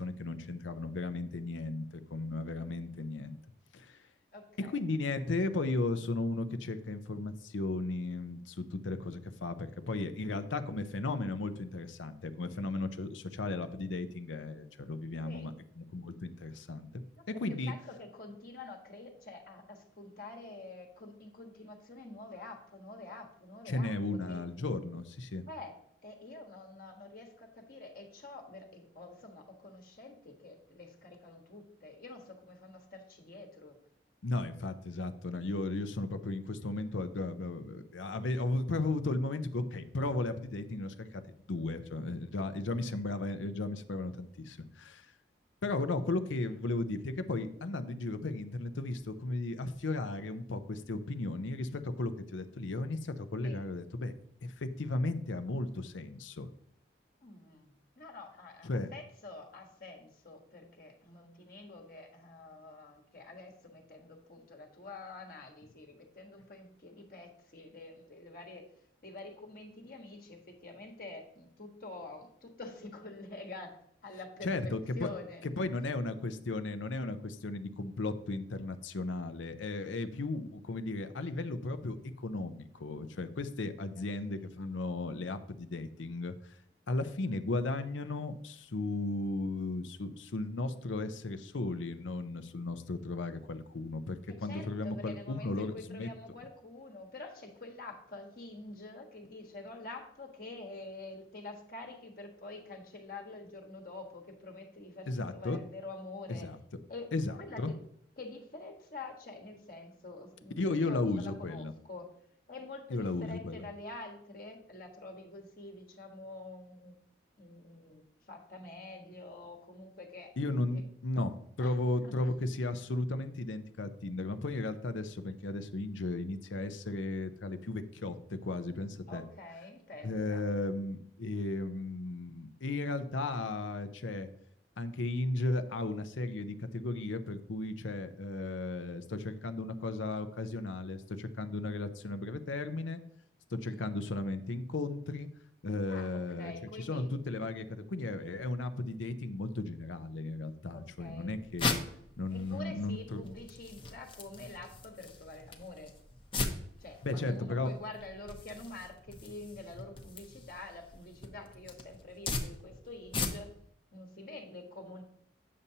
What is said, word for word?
che non c'entravano veramente niente, con veramente niente. Okay. E quindi niente, poi io sono uno che cerca informazioni su tutte le cose che fa, perché poi in realtà come fenomeno è molto interessante, come fenomeno sociale l'app di dating è, cioè lo viviamo, sì. ma è comunque molto interessante. No, e quindi il fatto che continuano a, cre- cioè a, a spuntare con- in continuazione nuove app, nuove app, nuove ce app. Ce n'è una quindi... al giorno, sì sì. Beh, e io non, non riesco a capire, e c'ho, insomma, ho conoscenti che le scaricano tutte, io non so come fanno a starci dietro. No, infatti, esatto, no, io, io sono proprio in questo momento, uh, uh, ave, ho proprio avuto il momento in cui, ok, provo le app di dating, ne ho scaricate due, cioè, già, e già mi, sembrava, già mi sembravano tantissime. Però no, quello che volevo dirti è che poi andando in giro per internet ho visto come di affiorare un po' queste opinioni rispetto a quello che ti ho detto lì, ho iniziato a collegare e ho detto, beh, effettivamente ha molto senso. Mm. No, no, ha cioè, senso, ha senso, perché non ti nego che... che adesso mettendo appunto la tua analisi, rimettendo un po' in piedi i pezzi dei, dei, varie, dei vari commenti di amici, effettivamente tutto, tutto si collega alla perfezione. Certo, che poi, che poi non è una questione, non è una questione di complotto internazionale, è, è più, come dire, a livello proprio economico, cioè queste aziende che fanno le app di dating alla fine guadagnano su, su, sul nostro essere soli, non sul nostro trovare qualcuno, perché quando certo, troviamo perché qualcuno loro ci mettono... qualcuno, però c'è quell'app Hinge che dice, no, l'app che te la scarichi per poi cancellarla il giorno dopo, che promette di farti esatto, trovare il vero amore. Esatto, e esatto. Che, che differenza c'è, nel senso... Io, io la uso la quella. È molto io differente dalle altre? La trovi così, diciamo, mh, fatta meglio, comunque che... Io non... no, trovo, trovo che sia assolutamente identica a Tinder, ma poi in realtà adesso, perché adesso Hinge inizia a essere tra le più vecchiotte quasi, pensa te. Ok, pensa. Eh, e, e in realtà c'è... Anche Hinge ha una serie di categorie per cui c'è eh, sto cercando una cosa occasionale, sto cercando una relazione a breve termine, sto cercando solamente incontri, eh, ah, okay, cioè, quindi... ci sono tutte le varie categorie, quindi è, è un'app di dating molto generale in realtà, okay. Cioè non è che... Non, Eppure non, si non... pubblicizza come l'app per trovare l'amore. Cioè, beh certo, però... guarda il loro piano marketing, la loro pubblicità, la pubblicità che io ho sempre visto in questo Hinge, non si vende come un,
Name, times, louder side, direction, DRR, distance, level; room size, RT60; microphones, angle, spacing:
voice 1, 0.0-3.4 3.7-4.0 4.6-17.0 17.3-17.7 23.7-25.4 34.2-41.2 41.5-45.1 45.6-54.1 54.4-56.5 58.6-58.9 74.4-75.1 75.6-86.3 86.9-96.1 105.1-105.6 106.3-106.6 107.1-107.7 110.6-111.7 112.9-113.6 120.4-121.3 121.6-129.2 130.0-134.3 134.8-143.0 143.5-145.3 145.6-146.5 146.8-151.7 152.2-153.3 157.0-157.7, left 2 dB, 85° left, 11 dB, 0.6 m, -35 dB
voice 2, 4.3-4.7 15.2-15.5 17.2-17.3 17.7-24.4 25.5-25.7 26.0-33.8 53.4-53.6 57.2-68.6 69.0-75.4 83.9-84.0 84.3-84.4 94.3-106.5 106.9-107.1 107.4-107.7 108.2-112.1 112.5-116.9 117.4-120.6 121.6-121.7 122.0-122.2 129.1-130.4 143.6-143.9 145.9-147.1 150.7-151.3 152.3-155.9 156.8-163.5 163.9-165.0, left 2 dB, 50° left, 2 dB, 1.3 m, -47 dB
sound 1, 150.9-163.7, left 3 dB, 25° left, 0.7 m, -40 dB
8.6 x 6.7 x 2.8 m, 0.68 s
head